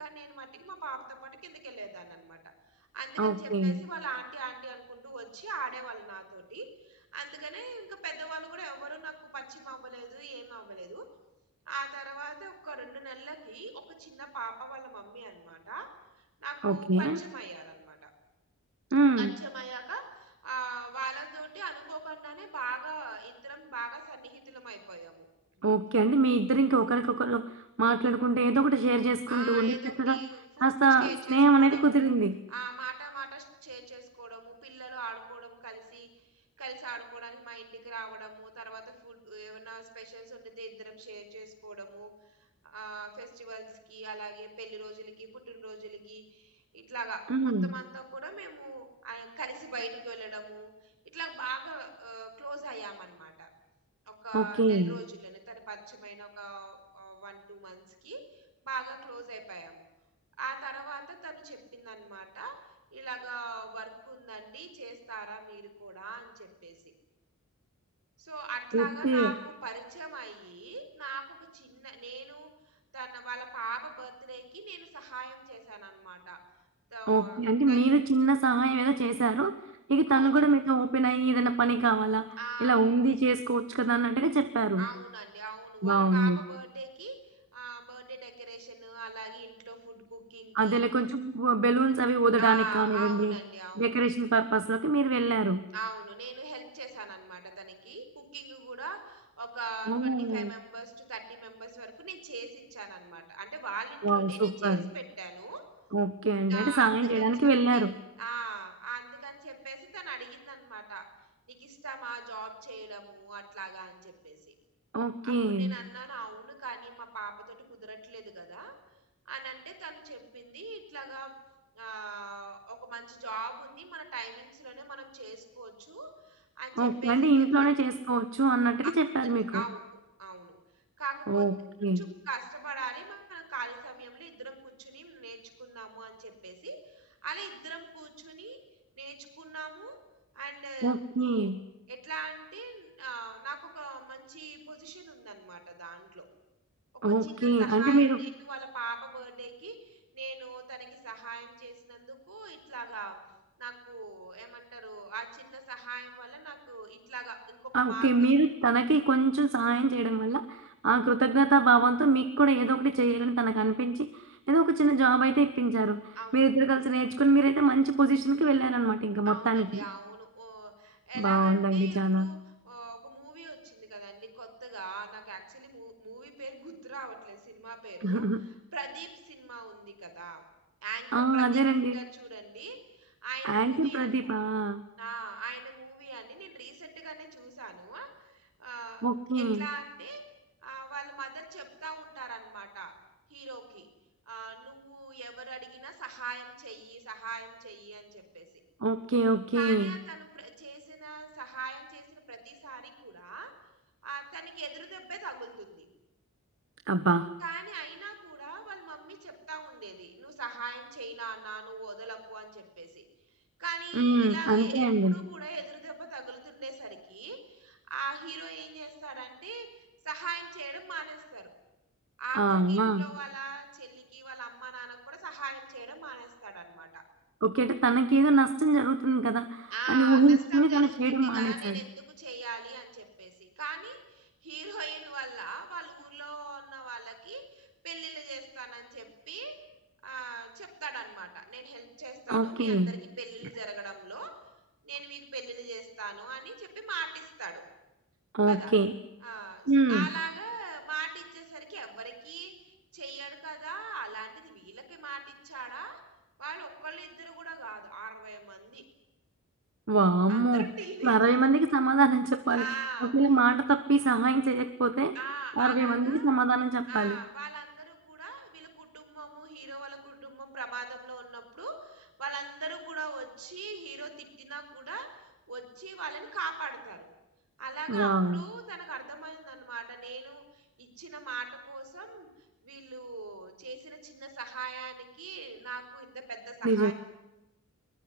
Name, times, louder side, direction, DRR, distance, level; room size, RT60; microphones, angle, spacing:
voice 1, 0.0-2.4 2.7-11.1 11.7-15.9 16.4-18.1 19.2-25.3 25.6-25.7 29.3-32.1 32.5-36.1 36.6-42.1 42.6-53.5 54.1-59.8 60.4-62.6 62.9-66.8 68.2-76.4 76.9-77.9 80.1-80.5 82.4-83.0 84.8-90.8 92.4-94.0 95.0-95.4 95.7-105.7 106.5-107.9 108.2-111.1 111.5-114.4 115.2-118.8 119.3-121.3 121.8-127.7 128.8-128.9 129.2-130.6 131.0-131.5 131.8-138.6 138.9-140.0 140.3-141.5 141.9-146.3 147.1-153.2 153.6-158.3 166.1-166.5 169.3-172.4 172.7-180.4 180.8-184.3 185.0-189.1 189.4-190.3 190.6-192.9 193.3-193.9 194.3-198.5 199.5-203.5 204.0-205.9 207.4-213.0 213.6-221.5 222.2-227.0 229.7-239.6 240.0-244.4 244.8-247.6 248.5-248.7 249.2-256.0 256.4-258.8 260.3-261.4 262.5-263.4 265.1-266.4 266.9-277.1 277.6-282.3 282.6-286.9, right 4 dB, 80° right, 7 dB, 5.5 m, -41 dB
voice 2, 3.2-3.8 16.6-17.2 18.9-19.3 25.6-30.2 30.6-32.4 47.3-47.7 54.3-55.0 68.7-69.3 77.1-79.5 79.9-82.3 82.6-84.9 85.8-86.4 90.5-93.3 93.8-95.6 99.9-100.5 104.0-104.9 105.9-107.9 114.9-115.8 126.8-129.6 131.3-131.6 131.8-132.0 140.8-141.6 147.0-148.2 157.7-169.8 171.2-172.3 178.0-178.4 181.1-182.0 183.4-184.8 189.0-189.6 198.8-199.9 206.9-207.3 213.9-215.1 222.3-223.0 227.4-231.8 242.3-242.9 248.3-248.9 249.7-250.1 259.9-260.7 261.0-262.6 263.0-265.1 265.6-267.2 277.9-278.4 286.6-286.9, right 3 dB, 65° right, 11 dB, 1.2 m, -25 dB
23.0 x 21.5 x 9.7 m, 0.91 s
head